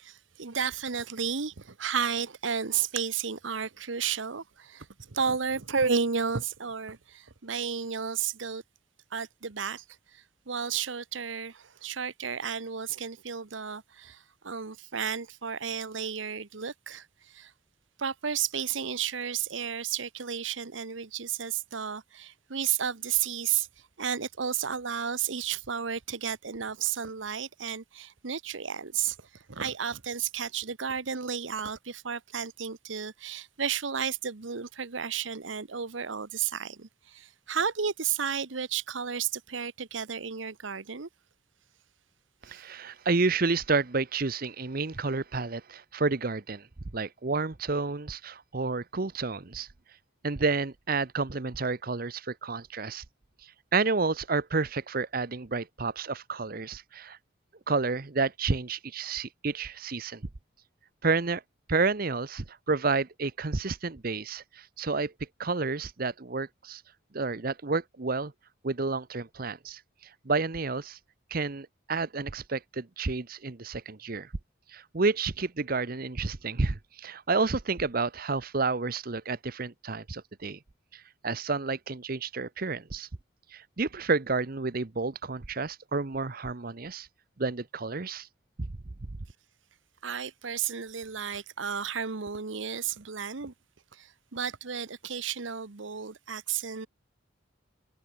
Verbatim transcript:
Definitely, height and spacing are crucial. Taller perennials or biennials go at the back, while shorter shorter annuals can fill the um, front for a layered look. Proper spacing ensures air circulation and reduces the risk of disease, and it also allows each flower to get enough sunlight and nutrients. I often sketch the garden layout before planting to visualize the bloom progression and overall design. How do you decide which colors to pair together in your garden? I usually start by choosing a main color palette for the garden, like warm tones or cool tones, and then add complementary colors for contrast. Annuals are perfect for adding bright pops of colors, color that change each se- each season. Perenni- Perennials provide a consistent base, so I pick colors that works or that work well with the long-term plans. Biennials can add unexpected shades in the second year, which keep the garden interesting. I also think about how flowers look at different times of the day, as sunlight can change their appearance. Do you prefer garden with a bold contrast or more harmonious, blended colors? I personally like a harmonious blend, but with occasional bold accents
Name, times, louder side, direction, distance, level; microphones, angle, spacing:
voice 1, 0.0-8.6 9.1-9.8 10.1-17.5 18.0-23.7 24.0-41.1 42.4-42.7 90.0-93.5 93.9-96.9, right 7 dB, 75° right, 1.1 m, -32 dB
voice 2, 42.5-46.7 46.9-49.7 50.2-53.0 53.7-57.2 57.7-60.2 61.0-61.4 61.7-65.1 65.4-66.8 67.1-68.3 68.6-69.8 70.2-71.0 71.3-74.3 74.7-80.6 80.9-83.1 83.5-87.1 87.4-88.3 88.6-88.7, right 4 dB, 50° right, 0.9 m, -30 dB
head